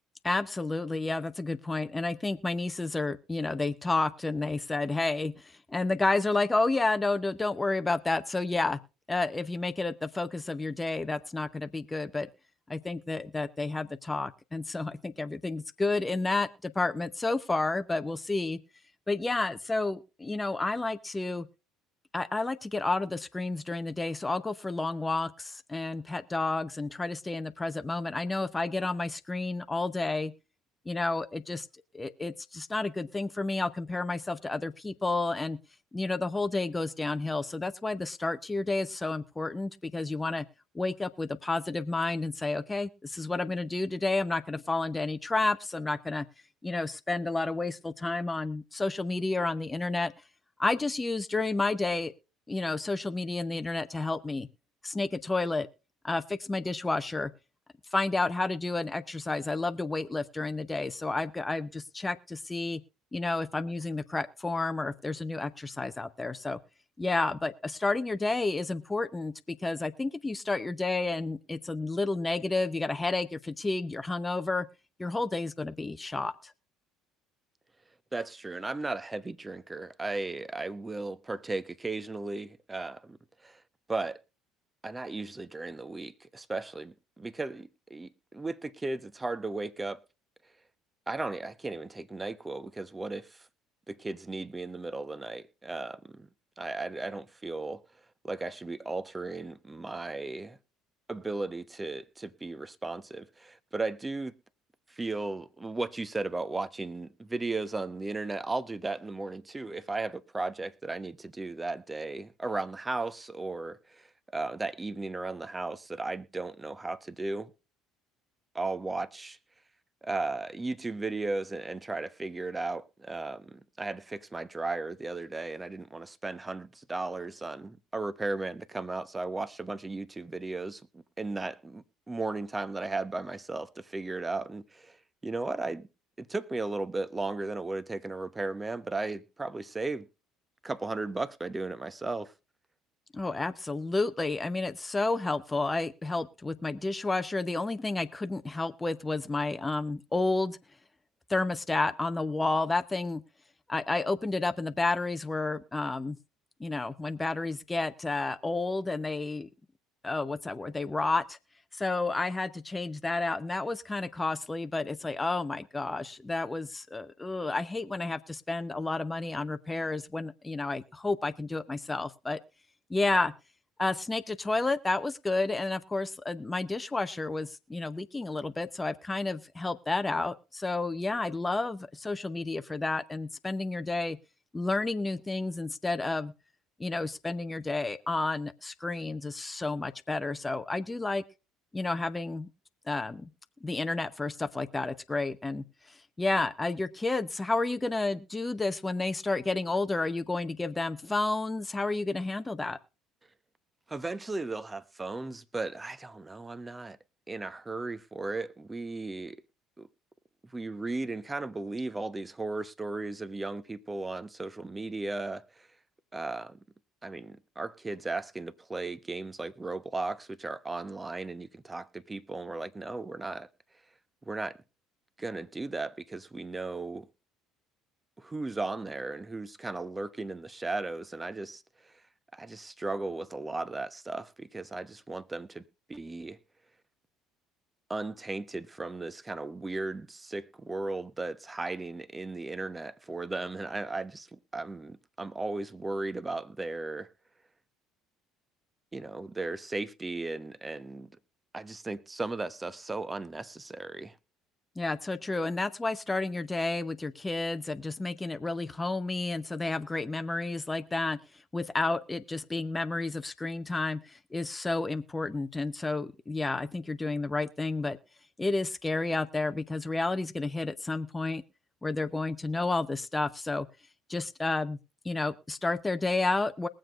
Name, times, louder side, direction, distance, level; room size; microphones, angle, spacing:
voice 1, 0.2-8.8 9.1-12.3 12.7-18.6 19.1-21.5 22.1-30.3 30.9-31.7 31.9-35.6 35.9-40.5 40.7-46.3 46.6-50.1 50.6-52.1 52.5-54.5 54.8-55.7 56.0-57.3 57.9-62.8 63.1-66.6 67.0-74.7 75.0-76.5 143.1-150.6 151.3-153.2 153.7-156.2 156.6-159.5 160.0-161.4 161.8-172.4 172.9-173.3 173.8-184.2 184.5-186.3 186.8-191.2 191.7-192.5 192.9-193.3 193.6-195.6 196.2-202.8 254.8-261.2 261.5-268.0 268.4-271.4 271.8-273.7 274.1-274.8 275.0-276.7, left 3 dB, 15° left, 0.8 m, -31 dB
voice 2, 78.1-83.2 83.4-83.6 83.9-84.2 84.8-90.0 91.1-93.5 93.9-96.3 96.6-97.8 98.2-100.6 101.1-104.3 104.9-117.5 118.5-119.4 120.0-135.9 136.2-140.1 140.6-142.3 203.9-207.0 207.3-209.4 209.8-209.9 210.4-215.7 216.1-216.6 217.0-223.5 224.3-224.6 225.2-227.1 228.2-231.9 232.3-235.6 235.9-236.4 237.9-247.1 248.9-251.1 251.5-254.2, right 3 dB, 20° right, 0.9 m, -36 dB
21.5 x 7.6 x 2.4 m
figure-of-eight pair, 60°, 0 cm